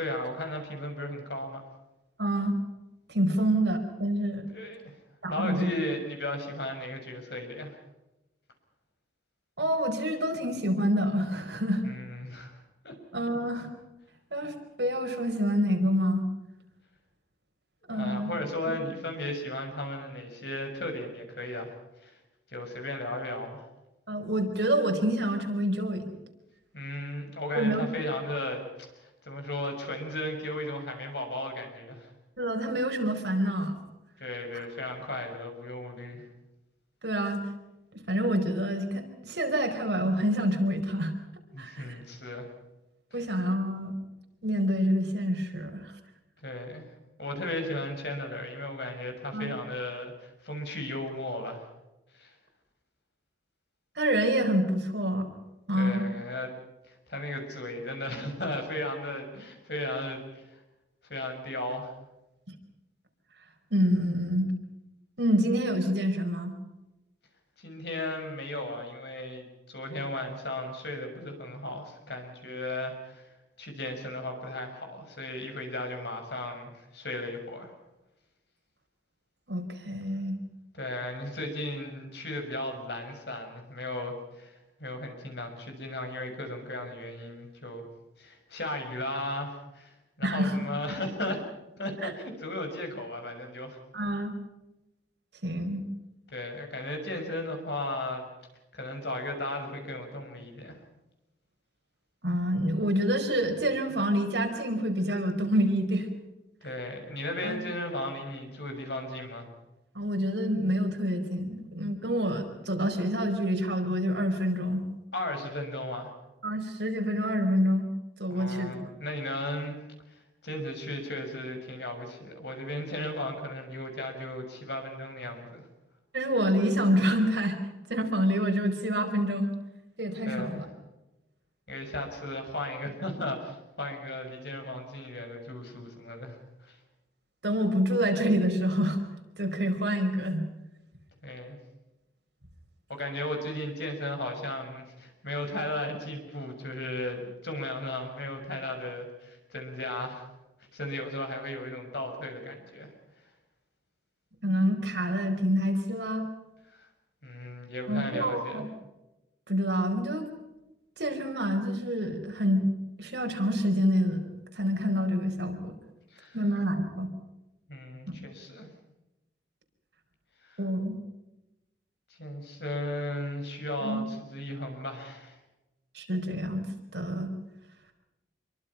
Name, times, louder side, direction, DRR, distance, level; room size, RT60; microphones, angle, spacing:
voice 1, 0.0-1.6 4.5-4.9 5.3-7.8 11.8-12.6 12.8-12.9 17.9-22.2 22.5-23.7 26.7-32.1 34.2-36.2 41.5-42.5 46.4-46.9 47.2-51.7 52.1-52.3 55.7-56.5 56.9-60.6 61.1-61.9 67.6-73.3 73.6-77.7 80.7-87.8 88.2-91.4 91.8-93.8 96.3-98.3 98.7-100.7 106.6-109.4 115.1-116.1 118.3-119.8 120.1-125.7 130.2-130.6 131.7-136.4 136.6-136.8 141.2-141.6 142.9-150.2 150.7-152.9 156.7-156.9 157.2-158.6 166.1-166.4 167.7-168.7 170.4-170.6 172.1-175.4, left 1 dB, 70° left, 5 dB, 6.3 m, -36 dB
voice 2, 2.2-2.5 3.1-4.4 5.2-5.7 9.6-11.8 13.1-13.7 14.3-16.3 17.9-18.3 24.1-26.1 27.5-27.9 32.4-33.8 34.5-34.6 37.0-37.4 37.9-41.1 41.6-42.0 43.1-43.9 44.4-45.9 49.3-49.5 54.0-55.3 55.7-56.0 63.7-64.5 65.2-66.6 79.5-80.4 90.2-90.5 92.0-92.1 93.9-94.3 95.4-95.8 102.2-106.1 107.4-107.6 109.9-114.9 116.4-117.9 118.2-118.7 126.1-127.6 127.9-129.5 130.0-130.6 137.4-139.0 139.4-140.5 154.4-156.2 157.9-158.7 159.5-160.3 161.0-162.7 163.0-164.2 164.5-165.8 166.3-167.1 170.6-171.0 173.8-174.0 175.9-176.6 176.9-177.3, equal, 75° right, 4 dB, 4.7 m, -27 dB
27.0 x 23.5 x 5.7 m, 0.95 s
head